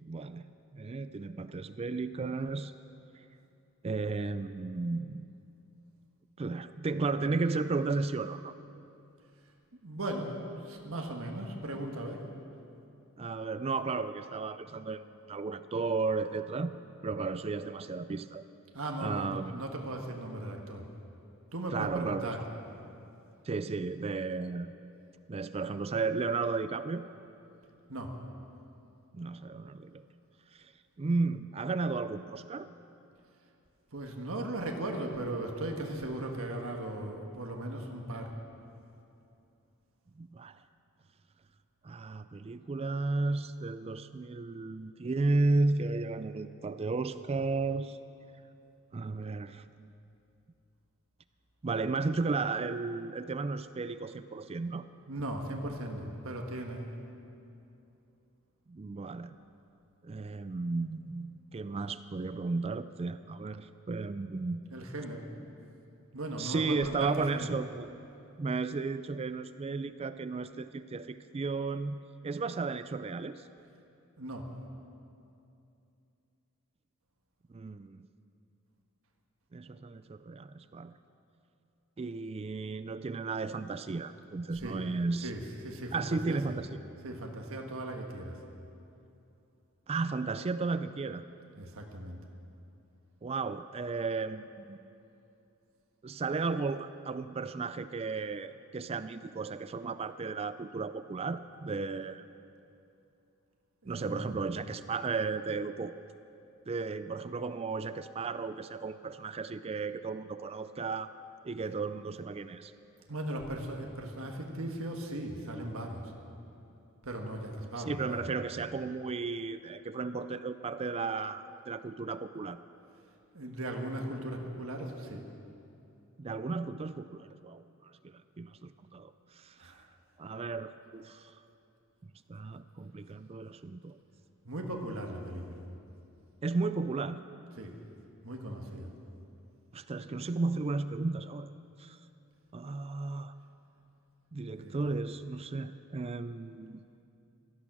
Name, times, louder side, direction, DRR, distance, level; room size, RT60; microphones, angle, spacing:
voice 1, 0.0-0.5 0.7-2.7 3.8-5.3 6.4-8.5 13.2-16.7 17.0-18.4 19.0-19.6 21.7-22.3 23.4-24.7 25.3-27.1 29.1-30.1 30.5-30.7 31.0-32.7 40.2-40.6 41.8-48.0 48.9-49.6 51.6-54.9 58.7-59.3 60.0-64.6 66.4-67.9 68.4-73.4 77.5-78.0 79.5-80.9 82.0-85.3 85.9-86.9 89.9-91.2 93.2-94.8 96.0-102.2 103.8-105.9 106.7-111.1 111.4-112.7 117.8-122.6 126.2-129.8 130.2-131.3 132.3-134.0 136.4-137.2 139.7-141.5 141.8-142.0 142.5-143.3 144.3-146.8, right 3 dB, 25° right, 12 dB, 0.4 m, -34 dB
voice 2, 9.7-10.3 10.6-12.2 18.7-20.8 21.5-22.4 27.9-28.1 33.9-38.3 55.1-56.9 64.7-65.2 66.1-67.5 74.2-74.5 84.5-84.8 85.2-86.6 87.0-88.4 91.6-92.2 103.8-104.3 113.1-116.1 117.0-118.2 123.3-125.3 129.6-129.8 134.4-135.6 137.6-137.7 138.2-138.9 144.5-144.8, right 1 dB, 65° right, 2 dB, 1.6 m, -38 dB
17.0 x 13.5 x 6.1 m, 2.7 s
head